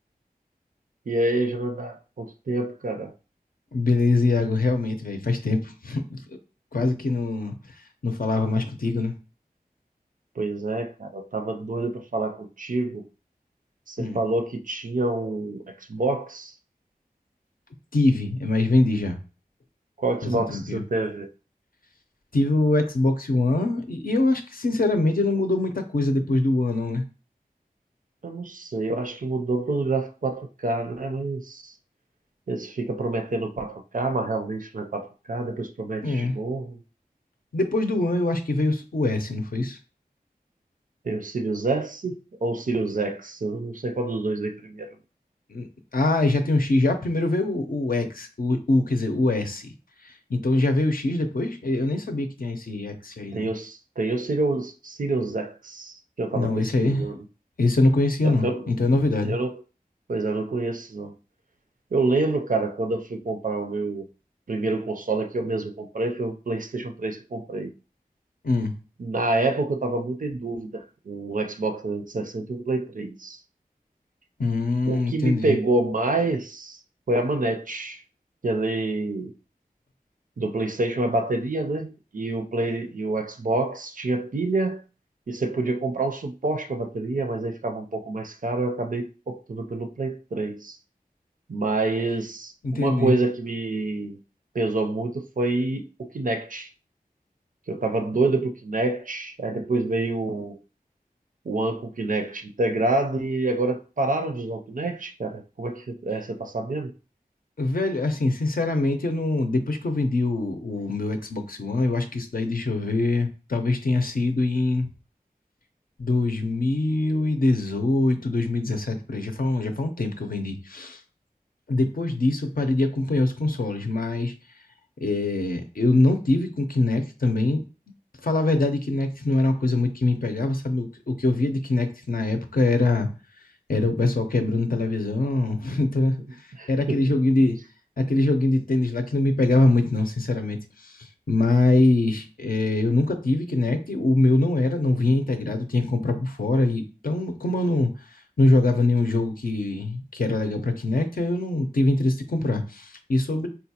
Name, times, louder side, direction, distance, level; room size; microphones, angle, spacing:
voice 1, 1.1-3.1 10.4-13.0 13.9-16.5 20.0-21.3 28.2-31.7 32.5-36.8 41.0-45.0 53.3-57.2 58.2-58.7 59.2-59.5 60.1-61.1 61.9-64.1 64.5-67.7 69.0-73.4 74.8-76.8 77.1-78.0 78.4-79.3 80.4-84.8 85.3-90.8 91.5-94.2 94.5-96.7 97.7-100.6 101.5-106.9 136.6-137.0, right 2 dB, 60° right, 0.4 m, -27 dB
voice 2, 3.7-6.2 6.7-7.5 8.0-9.1 14.0-14.2 17.9-19.2 20.2-20.8 22.3-27.0 36.0-36.3 37.5-39.8 45.5-45.7 45.9-49.7 50.0-53.5 56.3-57.0 57.6-59.4 68.4-68.7 74.4-75.6 92.6-93.1 107.6-114.9 116.0-121.0 121.7-124.3 125.0-127.6 128.2-133.1 133.7-136.2 136.7-137.6 138.0-147.9 148.4-153.5, left 2 dB, 65° left, 0.6 m, -23 dB
4.1 x 2.3 x 2.8 m
wide cardioid pair, 45°, 16 cm